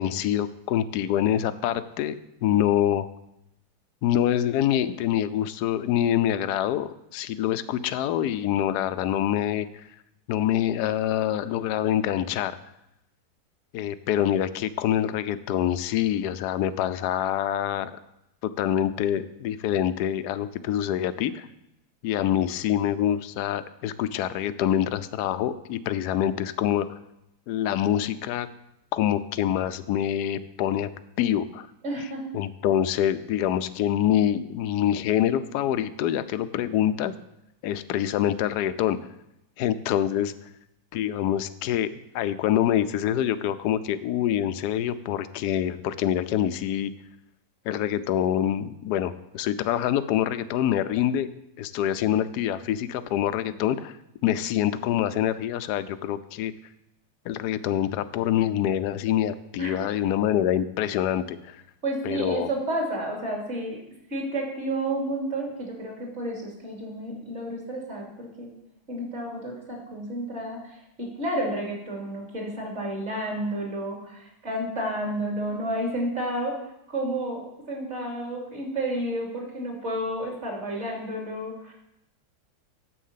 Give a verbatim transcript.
coincido contigo en esa parte, no, no es de mi, de mi gusto ni de mi agrado, sí lo he escuchado y no, la verdad no me, no me ha logrado enganchar. Eh, pero mira que con el reggaetón sí, o sea, me pasa totalmente diferente a lo que te sucede a ti. Y a mí sí me gusta escuchar reggaetón mientras trabajo y precisamente es como la música como que más me pone activo. Entonces, digamos que mi, mi género favorito, ya que lo preguntas, es precisamente el reggaetón. Entonces, digamos que ahí cuando me dices eso, yo quedo como que, uy, ¿en serio? Porque, porque mira que a mí sí el reggaetón, bueno, estoy trabajando, pongo reggaetón, me rinde, estoy haciendo una actividad física, pongo reggaetón, me siento con más energía, o sea, yo creo que el reggaetón entra por mis venas y me activa de una manera impresionante. Pues sí, eso Pero pasa, o sea, sí, sí te activa un montón, que yo creo que por eso es que yo me logro estresar, porque en mi trabajo tengo que estar concentrada. Y claro, el reggaetón uno quiere estar bailándolo, cantándolo, no ahí sentado, como sentado impedido porque no puedo estar bailándolo.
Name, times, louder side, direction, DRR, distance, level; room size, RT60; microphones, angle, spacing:
voice 1, 0.0-3.1 4.0-9.8 10.3-12.6 13.7-17.9 18.4-21.5 22.0-27.0 27.5-28.5 28.9-30.9 31.2-31.7 32.3-37.1 37.6-39.0 39.6-40.3 40.9-46.9 47.6-51.3 51.6-54.0 54.2-56.5 57.3-61.6 62.0-62.5, left 11 dB, 75° left, 13 dB, 1.1 m, -25 dB
voice 2, 31.8-32.2 59.6-59.9 61.8-63.8 64.1-68.6 68.9-76.5 76.9-77.4 77.7-81.7, right 1 dB, 40° right, -2 dB, 3.2 m, -31 dB
10.0 x 7.9 x 5.7 m, 0.84 s
omnidirectional pair, 1.9 m